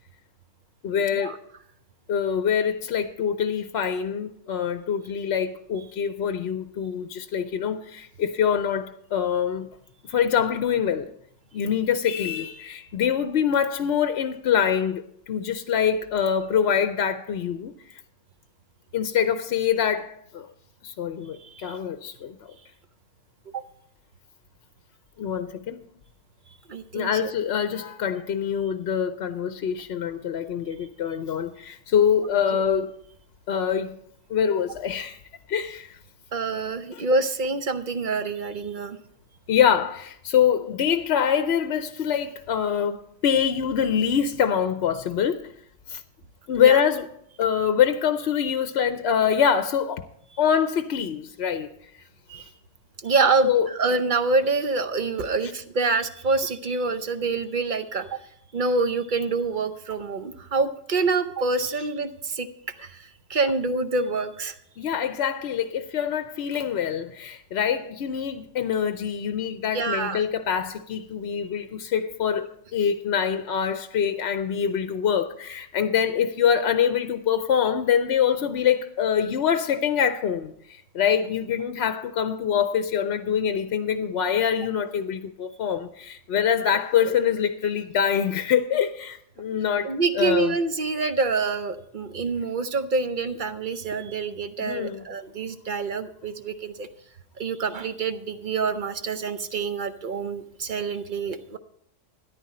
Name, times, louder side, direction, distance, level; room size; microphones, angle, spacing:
voice 1, 0.8-1.4 2.1-9.7 10.1-11.1 11.5-18.0 18.9-20.5 20.8-22.5 25.2-25.8 26.9-32.9 33.5-34.0 34.3-35.2 35.5-36.0 36.9-37.0 39.5-45.5 45.9-46.0 46.5-47.1 47.4-50.0 50.4-51.7 53.4-53.7 64.8-90.5 94.6-95.0, left 8 dB, 65° left, 0.8 m, -25 dB
voice 2, 21.4-21.8 23.5-23.6 26.7-27.1 32.5-32.6 36.3-39.0 46.6-46.8 52.3-52.5 53.0-58.2 58.5-62.5 62.8-64.6 69.7-70.2 87.0-87.1 89.8-96.9 97.4-101.6, right 4 dB, 50° right, 0.8 m, -26 dB
13.5 x 10.5 x 4.2 m
omnidirectional pair, 1.3 m